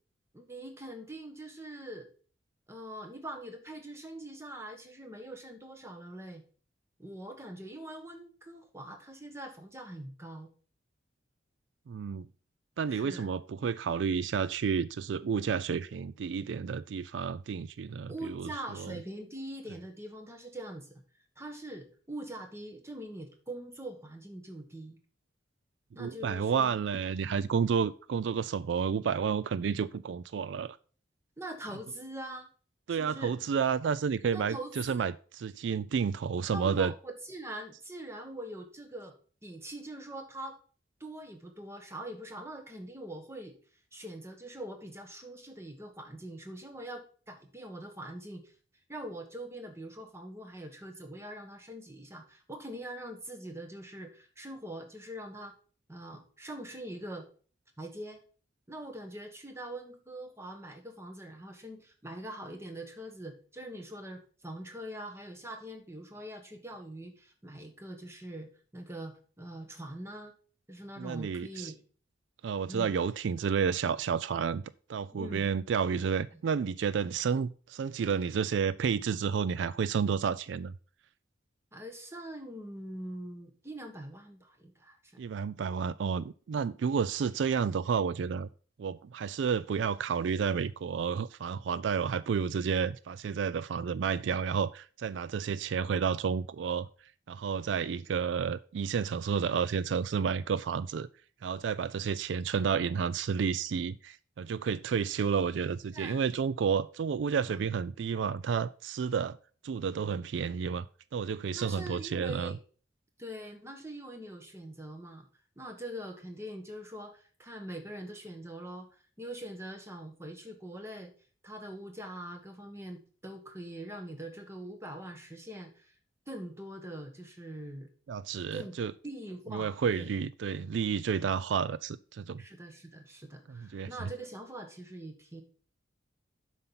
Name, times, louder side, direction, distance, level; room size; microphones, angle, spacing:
voice 1, 0.3-2.1 2.7-6.4 7.0-10.5 12.9-13.3 18.1-21.0 21.4-25.0 25.9-26.7 31.4-32.5 32.9-33.4 34.3-35.1 36.5-39.1 39.4-40.6 41.0-43.6 43.9-48.5 48.9-55.5 55.9-57.3 57.8-58.2 58.7-70.3 70.7-71.8 72.7-72.9 75.1-75.5 76.3-76.4 77.0-77.2 81.7-85.2 105.9-106.2 107.5-107.7 111.5-112.6 113.2-115.3 115.6-118.9 119.2-121.1 121.4-125.9 126.3-127.9 128.5-128.8 129.0-130.2 132.4-135.4, right 1 dB, 15° right, 1.4 m, -43 dB
voice 2, 11.9-12.3 12.8-18.9 26.0-30.8 32.9-36.9 71.0-71.7 72.4-74.6 74.9-80.7 85.2-88.5 88.8-96.9 97.3-101.1 101.4-109.4 109.6-110.9 111.1-112.5 128.1-128.9 129.5-132.4 133.5-134.1, right 6 dB, 75° right, 0.4 m, -31 dB
7.7 x 5.6 x 5.8 m
head